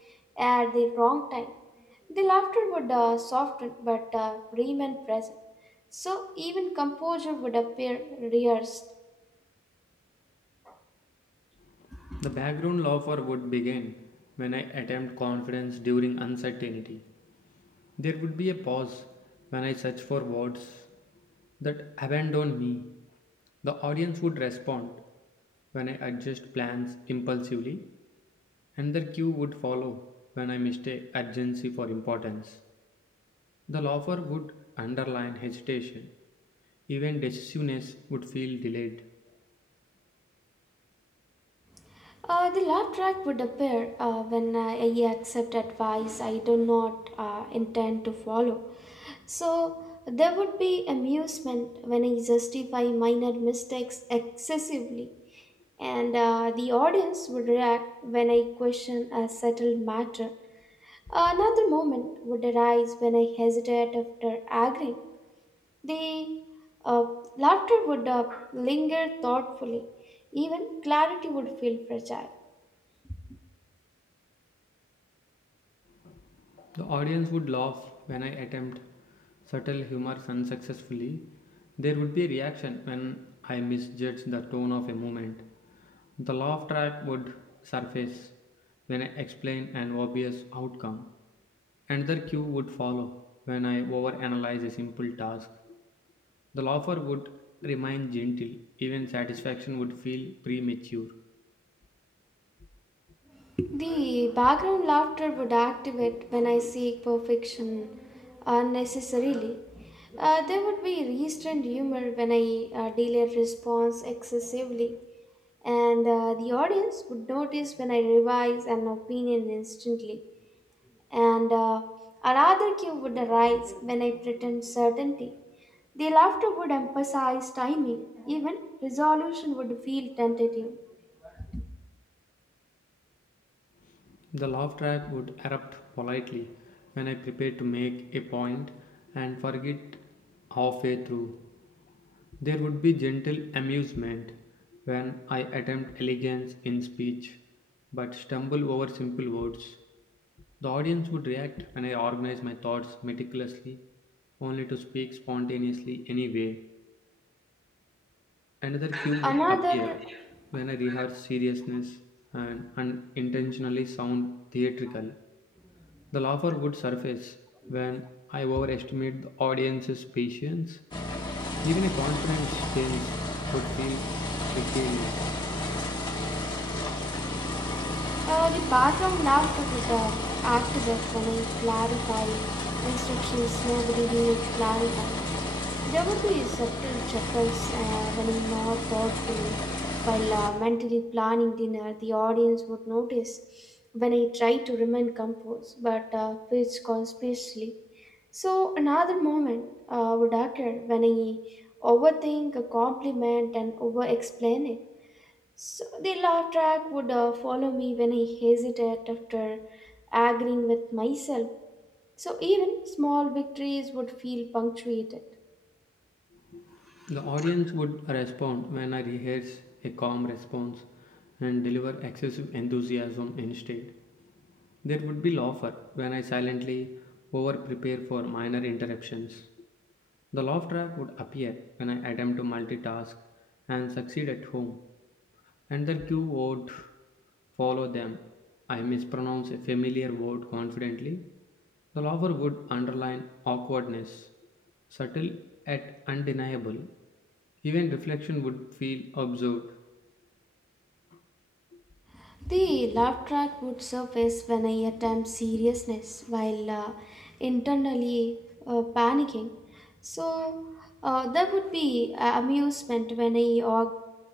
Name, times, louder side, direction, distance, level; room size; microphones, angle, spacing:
voice 1, 0.4-1.5 2.1-5.3 5.9-8.8 10.7-10.8 12.1-12.2 42.0-55.1 55.8-60.3 60.9-65.0 65.8-66.4 66.8-69.9 70.3-72.3 103.6-115.0 115.6-120.2 121.1-121.9 122.2-125.3 125.9-130.8 131.2-131.6 158.9-160.0 160.9-161.0 167.6-167.8 178.2-185.2 185.9-193.7 193.9-197.7 198.3-201.4 201.8-204.8 205.6-209.7 210.1-211.5 212.2-215.2 217.4-217.5 252.2-258.4 258.7-260.6 261.0-263.9, equal, ahead, 0.9 m, -27 dB
voice 2, 12.2-14.1 14.4-17.1 18.0-19.1 19.5-20.9 21.6-23.0 23.6-24.9 25.7-27.9 28.8-30.1 30.4-32.6 33.7-36.1 36.9-39.1 76.0-76.2 76.6-78.9 79.5-81.3 81.8-85.5 85.8-88.3 88.9-91.1 91.9-93.2 93.5-95.5 96.5-97.3 97.6-101.1 106.0-106.1 134.3-140.1 140.5-141.5 142.4-144.4 144.9-147.4 147.9-149.8 150.6-153.8 154.4-156.6 158.6-159.9 160.5-162.0 162.3-165.2 166.1-167.4 167.7-170.8 171.6-173.2 173.5-174.2 174.5-175.3 216.5-216.7 217.1-224.0 224.8-229.5 230.3-233.1 233.7-234.8 235.7-236.9 237.6-238.3 238.7-241.3 241.9-244.3 244.9-246.9 247.6-249.8, left 3 dB, 40° left, 0.5 m, -31 dB
sound 1, 170.9-190.5, left 1 dB, 25° left, 1.4 m, -31 dB
28.5 x 20.5 x 2.2 m
head